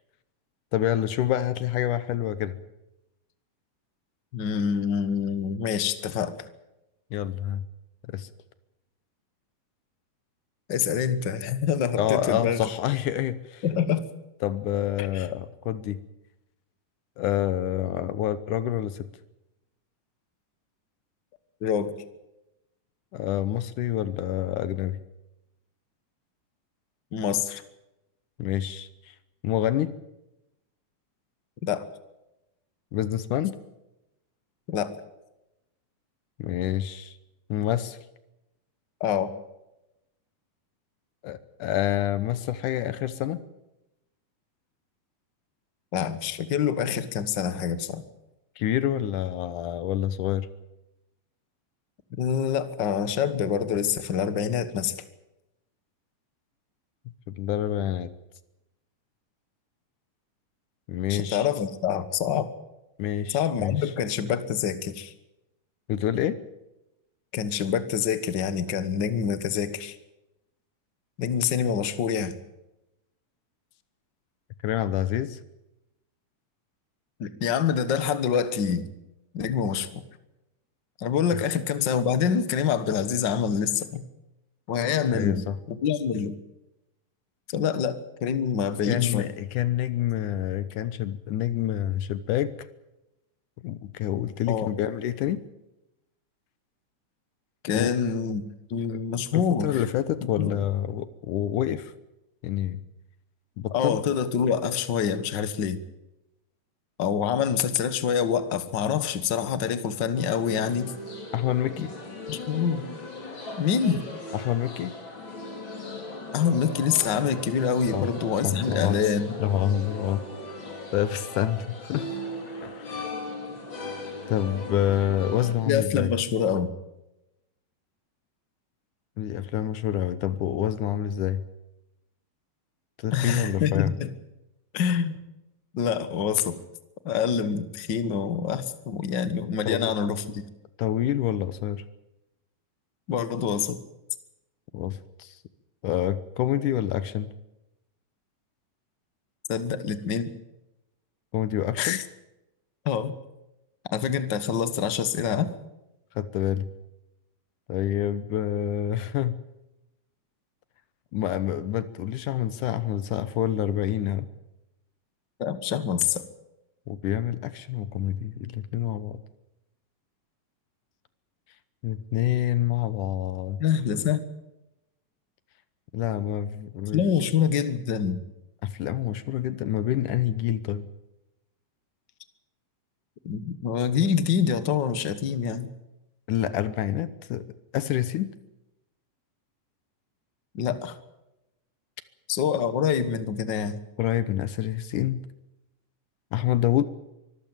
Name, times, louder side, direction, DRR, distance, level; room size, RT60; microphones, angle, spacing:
voice 1, 0.7-2.6 7.1-7.7 8.1-8.3 12.0-13.6 14.4-16.0 17.2-19.1 23.1-25.0 28.4-29.2 29.4-29.9 32.9-33.6 36.4-37.2 37.5-38.0 41.2-43.4 48.6-50.5 57.3-58.1 60.9-61.5 63.0-63.9 65.9-66.4 74.6-75.4 81.3-81.4 85.1-85.6 88.9-92.6 93.6-95.4 97.7-98.0 99.3-101.9 102.4-102.8 103.6-104.0 111.3-111.9 114.3-115.0 117.9-118.1 118.4-119.0 119.4-120.2 120.9-122.1 122.6-123.1 124.3-126.1 129.2-131.4 133.0-133.9 139.7-139.9 140.8-141.8 144.7-145.4 145.8-147.3 151.3-152.0 156.2-156.7 157.7-159.4 161.1-164.3 166.9-169.2 171.8-173.6 175.9-177.0 178.6-180.9 186.3-187.5 187.7-188.3 194.0-195.2 196.3-196.8, left 12 dB, 75° left, 14 dB, 2.3 m, -27 dB
voice 2, 4.3-6.4 10.7-12.6 13.6-14.0 15.0-15.3 21.6-21.9 27.1-27.6 31.6-31.8 34.7-34.9 39.0-39.3 45.9-48.0 52.2-55.0 61.1-62.5 63.3-65.1 67.3-70.0 71.2-72.3 77.2-78.9 79.3-80.0 81.0-84.0 84.7-85.4 85.7-86.4 87.5-89.3 94.5-94.7 97.6-98.4 98.7-99.8 100.4-100.5 103.7-105.8 107.0-110.9 111.8-111.9 112.3-112.9 113.6-114.0 116.3-119.3 125.6-126.7 133.1-134.1 134.7-135.2 135.7-136.6 137.0-140.4 143.1-143.8 149.5-150.3 151.8-152.0 152.8-153.2 153.9-155.5 165.4-166.2 173.6-174.2 176.9-178.2 183.2-185.7 190.5-190.9 192.3-193.8, left 7 dB, 55° left, 12 dB, 1.3 m, -26 dB
sound 1, 110.1-125.5, left 2 dB, 35° left, 3.8 m, -38 dB
24.5 x 14.0 x 9.0 m, 0.93 s
omnidirectional pair, 3.9 m